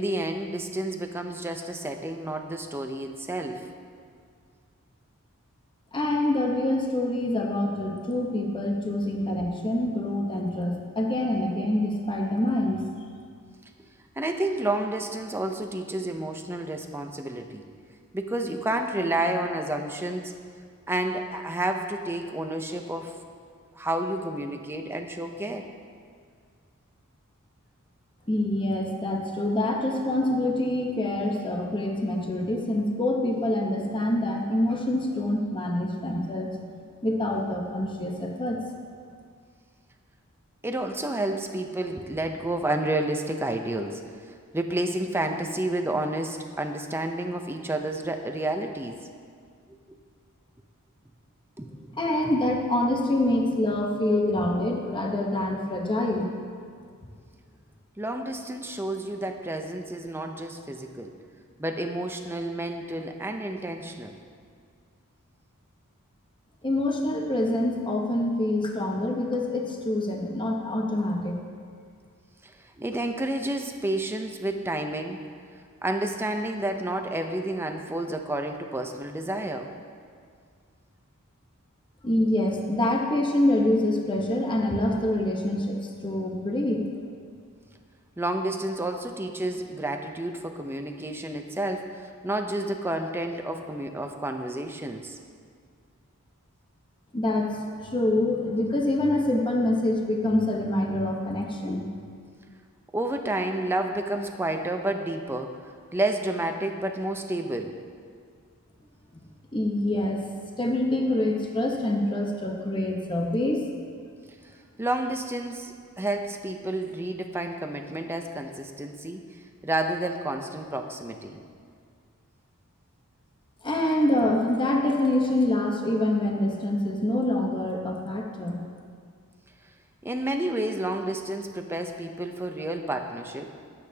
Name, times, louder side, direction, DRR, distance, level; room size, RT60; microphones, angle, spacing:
voice 1, 0.0-3.7 14.2-17.6 18.1-20.3 20.9-23.1 23.8-25.7 40.6-49.0 49.9-50.0 51.6-52.0 58.0-61.1 61.6-64.2 72.4-75.2 75.8-79.7 88.2-95.2 102.9-105.6 105.9-107.8 114.8-119.2 119.6-121.4 130.0-133.6, right 1 dB, 10° right, 5 dB, 0.6 m, -30 dB
voice 2, 5.9-12.8 28.3-36.5 37.0-38.6 51.9-56.3 66.6-71.4 82.0-86.9 97.1-97.6 97.8-101.9 109.5-110.3 110.6-113.6 123.6-128.6, left 1 dB, 20° left, 0 dB, 1.0 m, -26 dB
20.5 x 8.6 x 2.8 m, 2.1 s
head